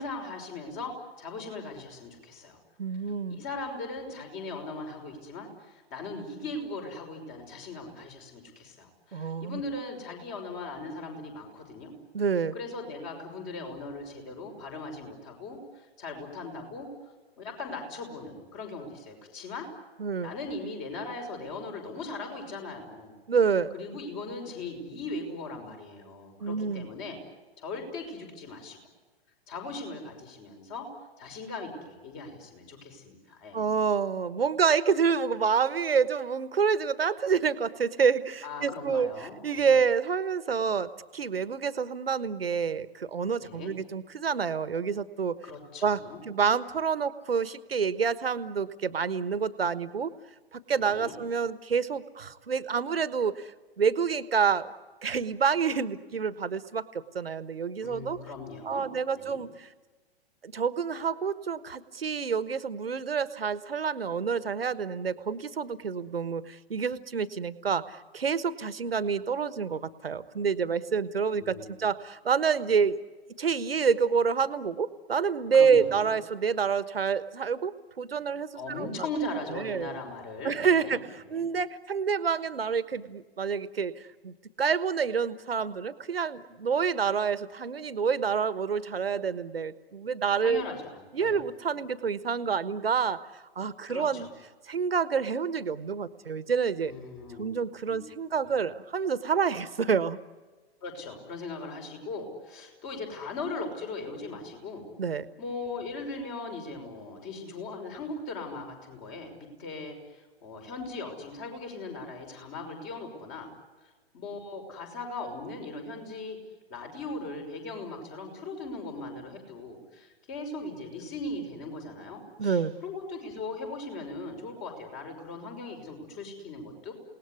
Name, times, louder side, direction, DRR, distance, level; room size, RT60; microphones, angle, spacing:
voice 1, 0.0-2.6 3.3-11.9 12.5-16.9 17.4-19.7 20.2-23.2 23.7-27.2 27.6-28.8 29.5-30.9 31.2-33.6 38.4-39.8 43.4-43.7 45.4-46.2 50.8-51.1 57.8-59.4 71.4-71.8 75.5-76.1 78.5-81.0 81.3-81.4 90.4-91.4 93.9-94.3 96.9-97.5 97.9-98.5 100.8-104.9 105.4-113.5 114.1-116.4 116.7-126.9, left 3 dB, 30° left, 3 dB, 5.9 m, -39 dB
voice 2, 2.8-3.4 9.1-9.6 12.1-12.5 20.0-20.3 23.3-23.7 26.4-26.9 33.5-45.4 45.8-50.1 50.5-53.5 53.8-54.7 55.0-58.2 58.6-59.5 60.4-73.0 73.4-78.5 78.8-78.9 79.5-80.0 80.4-81.0 81.3-90.6 91.1-94.3 94.7-96.9 97.4-100.2 105.0-105.2 122.4-122.7, right 6 dB, 70° right, 15 dB, 1.3 m, -28 dB
29.0 x 19.0 x 9.7 m, 1.3 s
figure-of-eight pair, 115°, 31 cm